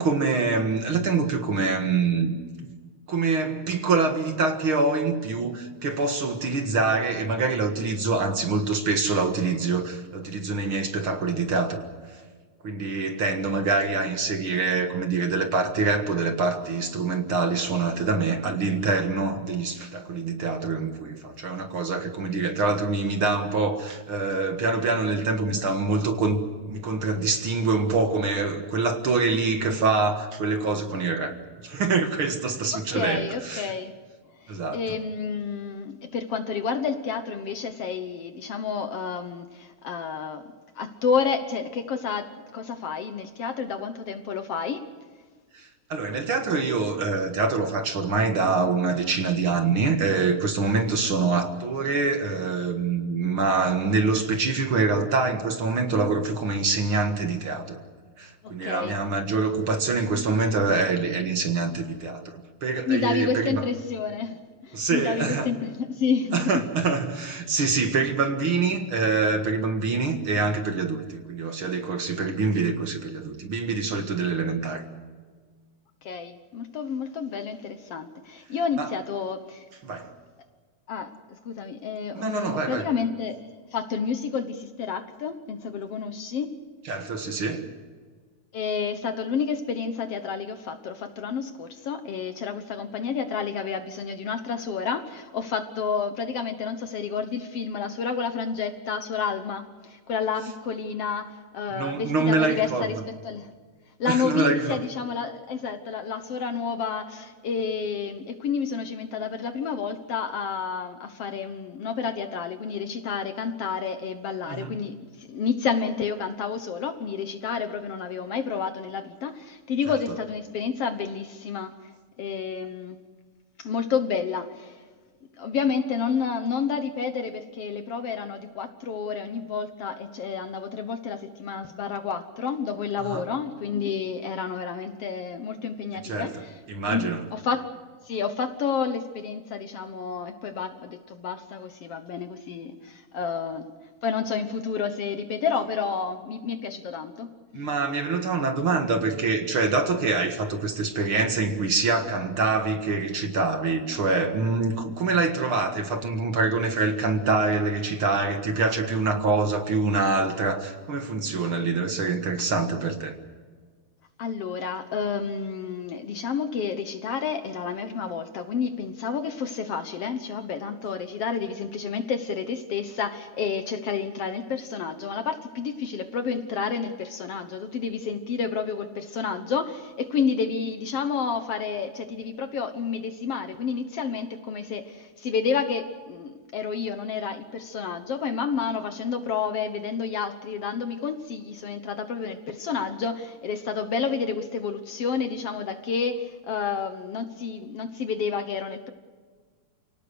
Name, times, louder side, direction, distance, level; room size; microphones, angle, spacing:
voice 1, 0.0-2.7 3.1-11.8 12.6-26.4 26.7-31.3 31.6-33.7 34.5-34.8 45.5-57.8 58.2-63.6 64.7-65.5 66.3-74.8 78.8-78.9 79.8-80.1 82.1-82.9 86.8-87.7 101.7-102.9 104.1-104.8 114.5-114.8 119.9-120.0 133.0-133.2 136.0-136.4 136.7-137.3 147.5-163.2, right 4 dB, 50° right, 2.3 m, -25 dB
voice 2, 32.7-33.9 34.4-40.4 40.8-42.3 42.5-44.8 58.6-59.0 62.9-66.6 76.0-79.7 80.9-81.1 81.5-83.4 83.7-86.5 88.5-101.3 101.5-103.0 103.2-103.5 104.0-121.7 122.2-123.0 123.6-124.8 125.4-136.6 136.9-137.0 137.3-137.7 138.1-143.7 144.0-147.3 164.2-198.9, left 6 dB, 60° left, 1.9 m, -30 dB
29.0 x 18.5 x 6.4 m
omnidirectional pair, 3.4 m